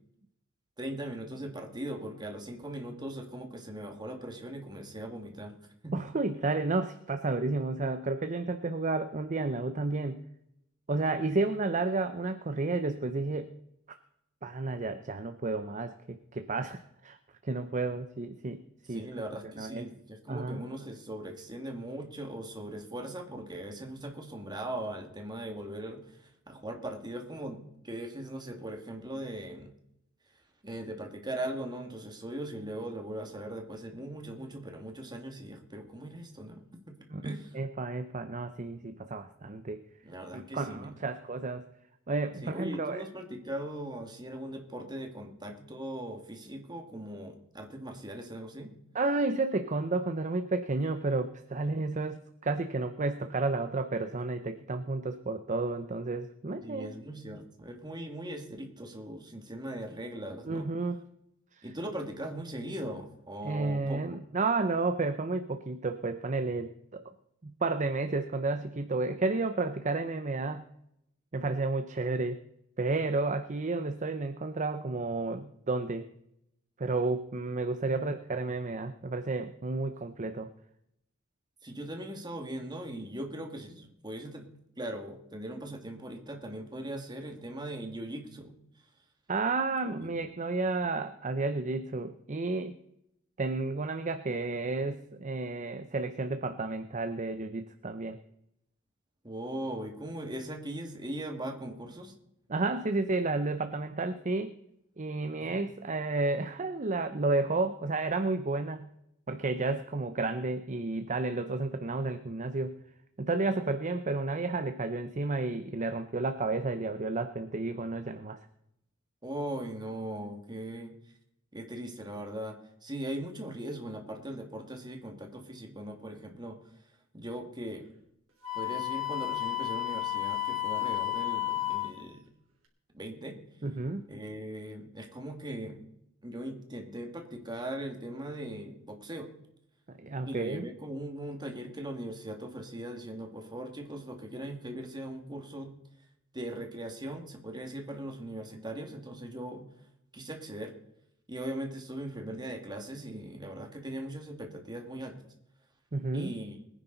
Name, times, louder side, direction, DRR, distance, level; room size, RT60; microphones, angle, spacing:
voice 1, 0.8-5.5 5.8-5.9 18.9-29.7 30.6-36.9 37.2-37.5 40.0-41.0 42.4-48.7 56.6-60.7 61.6-64.0 77.8-78.1 81.6-84.5 84.8-88.6 90.0-90.2 99.2-102.1 105.4-105.7 119.2-120.9 121.5-126.6 127.1-127.8 128.5-132.3 132.9-133.4 134.1-135.8 136.2-139.3 140.3-145.7 146.3-149.7 150.1-150.7 151.3-155.2 156.1-156.6, right 1 dB, 20° right, 3 dB, 2.1 m, -40 dB
voice 2, 5.9-10.2 10.9-13.5 14.4-17.2 17.4-18.6 18.9-19.0 19.4-19.8 20.3-20.6 37.1-39.8 40.3-41.7 42.1-43.0 48.9-56.9 60.5-61.0 61.6-61.7 63.4-67.0 67.4-70.7 71.3-72.4 72.8-76.1 76.8-80.5 89.3-92.8 93.4-98.2 102.5-104.5 105.0-108.9 109.3-112.8 113.2-118.4 133.6-134.1 140.0-140.7 155.9-156.3, right 3 dB, 35° right, 9 dB, 0.7 m, -31 dB
Wind instrument woodwind instrument, 128.4-132.0, left 14 dB, 80° right, 3.2 m, -32 dB
22.0 x 10.0 x 4.0 m, 0.79 s
head